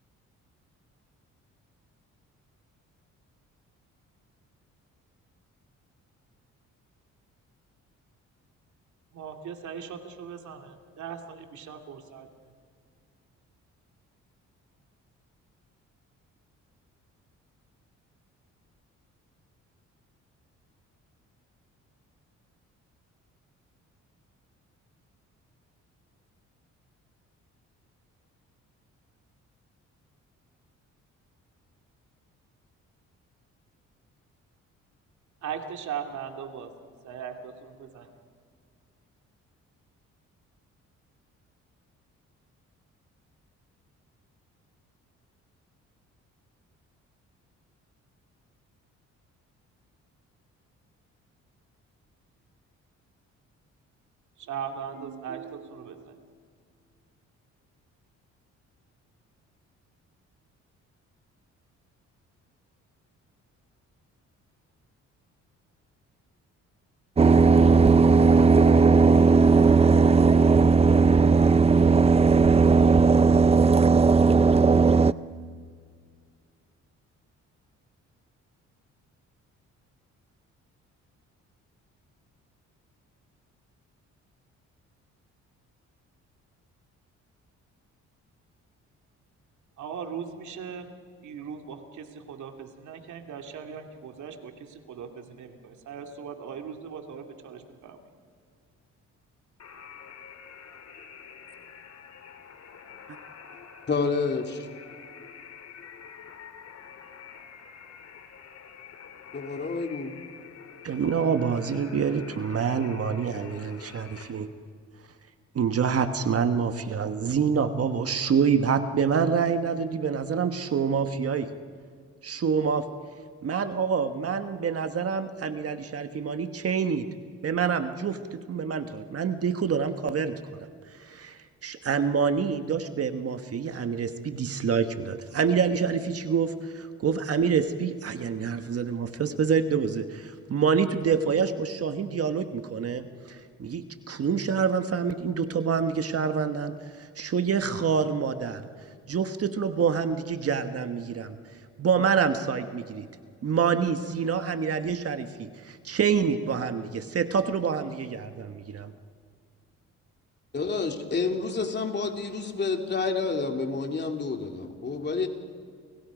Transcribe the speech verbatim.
مافیا سریع شاتشو بزنه. ده ثانیه بیشتر فرصت. اکت شهروندا باز. سریع اکتاتون رو بزنید. شهروندا اکتاتون رو بزنید. آقا روز میشه. دیروز با کسی خداحافظی نکنیم، در شبی هم که گذشت با کسی خداحافظی نمی‌کنیم. سر از صحبت آقای روزبه با تعارف به چالش بفرمایید. چالش دوباره بگو. ببین آقا بازی رو بیاری تو من مانی امیرعلی شریفی، اینجا حتما مافیا. زینا بابا شوی، بعد به من رأی ندادی، به نظرم شو مافیایی. شو ماف... من آقا من به نظرم امیرعلی شریفی مانی چینید، به منم جفتتون به من تارید. من دکو دارم کاور میکنم. امانی داشت به مافیای امیر اسپی دیسلایک میداد. امیرعلی شریفی چی گفت؟ گفت امیر اسپی اگر نرف زده مافیاس بذارید ببوزه. مانی تو دفاعش با شاهین دیالوگ میکنه، میگه کدوم شهروند فهمید این دوتا با هم دیگه شهروندن؟ شوی خار مادر، جفتتون رو با هم دیگه گردن میگیرم، با منم سایت میگیرید. مانی، سینا، امیرعلی شریفی چینید با هم دیگه، سه تاتون رو با هم دیگه گردن میگیرم. داداش امروز اصلا با دیروز به رای ندادم، به مانی هم دو دادم، ولی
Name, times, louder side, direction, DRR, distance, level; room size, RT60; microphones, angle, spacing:
voice 1, 9.1-12.3 35.4-36.7 37.0-38.1 54.4-56.3 89.8-90.9 91.2-98.0, right 7 dB, 70° right, 5 dB, 2.6 m, -39 dB
sound 1, 67.2-75.1, right 4 dB, 20° right, 0.6 m, -17 dB
freaky synthish, 99.6-114.3, left 7 dB, 60° left, 3.0 m, -47 dB
voice 2, 103.9-104.7 109.3-110.1 160.5-165.3, left 4 dB, 35° left, 4 dB, 3.1 m, -29 dB
voice 3, 110.8-114.5 115.5-121.5 122.2-122.9 123.4-127.1 127.4-148.6 149.1-151.4 151.8-153.1 153.4-158.9, right 6 dB, 50° right, 8 dB, 1.4 m, -27 dB
30.0 x 29.5 x 5.1 m, 2.1 s
cardioid pair, 90°, 30 cm